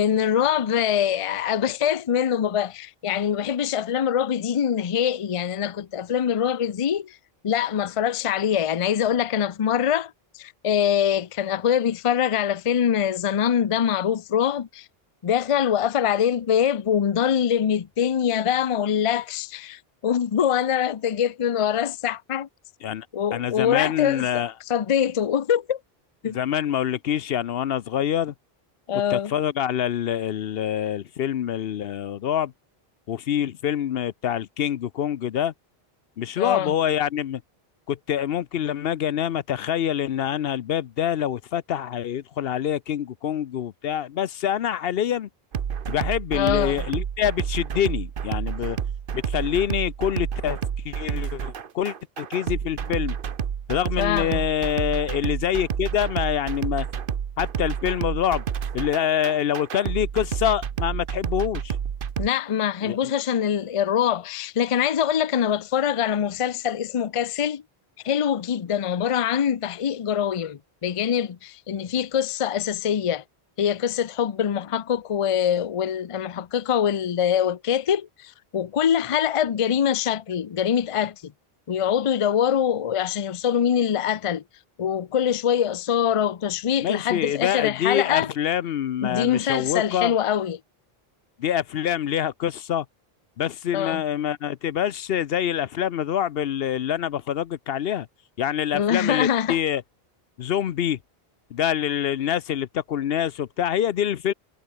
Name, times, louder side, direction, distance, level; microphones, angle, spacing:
voice 1, 0.0-7.2 7.4-14.9 15.2-22.5 23.1-25.8 26.2-26.4 28.9-29.3 36.4-36.7 46.3-46.8 54.0-54.4 62.2-67.6 68.0-73.2 73.6-81.3 81.7-84.4 84.8-88.3 89.0-90.6 93.7-94.0 98.7-99.6, left 9 dB, 40° left, 0.5 m, -24 dB
voice 2, 23.3-24.5 26.2-28.3 29.1-32.5 33.1-35.5 36.2-37.4 37.9-45.3 45.9-48.8 49.1-50.6 50.8-53.2 53.7-56.9 57.4-58.4 58.7-61.8 62.8-63.1 86.8-90.1 91.4-92.9 93.4-98.1 98.4-99.8 100.4-101.0 101.5-104.3, left 10 dB, 75° left, 0.9 m, -26 dB
sound 1, 45.5-62.3, right 7 dB, 60° right, 1.0 m, -30 dB
omnidirectional pair, 1.0 m